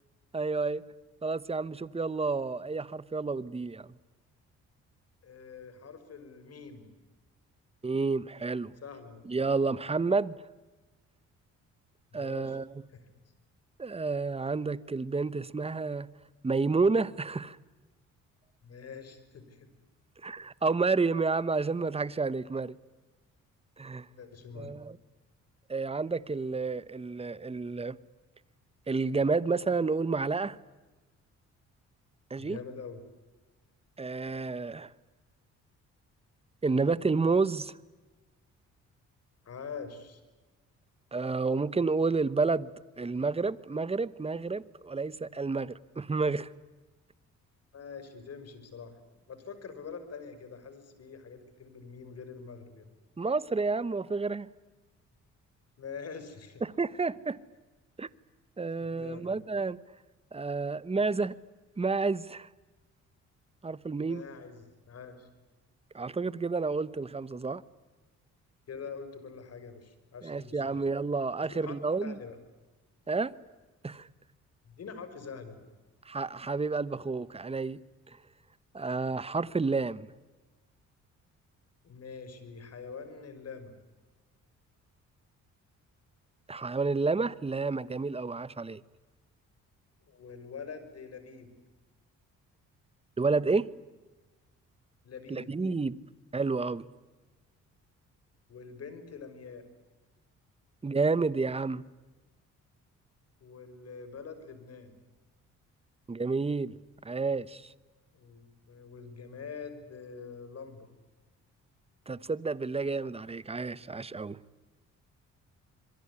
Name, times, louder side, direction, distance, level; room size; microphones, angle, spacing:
voice 1, 0.3-0.8 1.2-3.9 7.8-8.7 9.3-10.3 12.1-12.7 13.8-16.1 16.4-17.6 20.2-22.8 23.8-24.1 24.6-25.0 25.7-28.0 28.9-30.6 32.3-32.6 34.0-34.9 36.6-37.7 41.1-42.7 43.0-46.5 53.2-54.5 56.6-57.4 58.0-58.1 58.6-59.8 60.3-61.4 61.8-62.5 63.6-64.2 65.9-67.6 70.2-72.2 73.1-73.3 73.8-74.1 76.1-77.8 78.7-80.1 86.5-88.8 93.2-93.7 95.3-96.0 96.3-96.9 100.8-101.8 106.1-106.8 107.0-107.7 112.1-114.4, right 4 dB, 20° right, 1.1 m, -30 dB
voice 2, 5.2-6.9 8.8-9.2 12.1-12.6 12.9-13.1 18.6-19.7 24.1-24.7 32.4-33.0 39.4-40.2 47.7-49.0 49.3-52.8 55.8-56.6 58.7-59.4 64.0-65.3 68.7-70.8 71.4-71.7 72.0-72.4 74.7-75.7 81.8-83.7 90.1-91.5 95.0-95.6 98.5-99.6 103.4-105.0 108.1-110.9, left 5 dB, 55° left, 5.9 m, -45 dB
26.0 x 22.5 x 9.8 m
cardioid pair, 90°, 30 cm